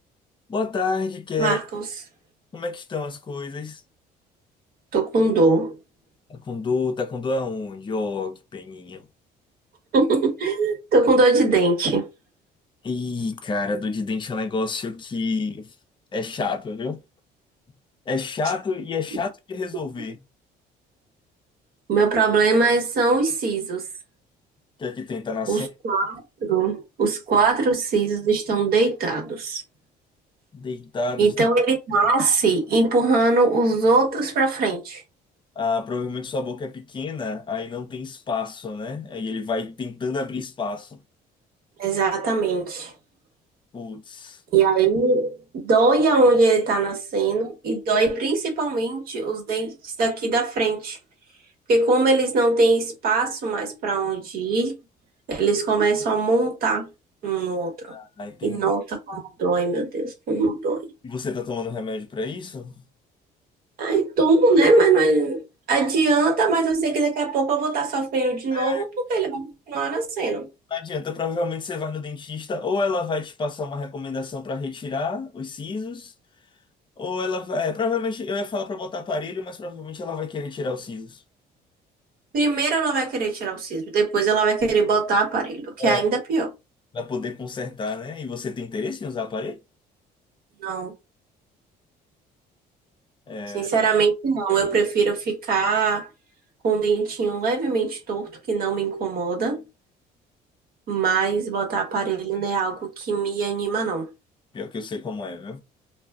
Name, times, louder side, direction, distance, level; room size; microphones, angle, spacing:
voice 1, 0.5-1.6 2.5-3.8 6.3-9.1 12.8-15.7 16.1-17.0 18.1-20.2 24.8-25.7 30.5-31.4 35.6-41.0 43.7-44.4 57.9-58.6 61.0-62.8 68.5-68.8 70.7-76.1 77.0-81.2 85.8-86.0 86.9-89.6 93.3-93.7 104.5-105.6, left 4 dB, 30° left, 0.6 m, -29 dB
voice 2, 1.4-1.8 4.9-5.8 9.9-12.1 21.9-23.8 25.5-29.6 31.2-35.0 41.8-42.9 44.5-51.0 51.7-54.7 55.3-56.9 57.2-57.9 58.4-60.9 63.8-65.4 65.7-70.5 82.3-86.5 90.6-90.9 93.5-96.1 96.6-99.6 100.9-104.1, right 3 dB, 60° right, 1.3 m, -21 dB
2.4 x 2.3 x 3.4 m
cardioid pair, 110°, 17 cm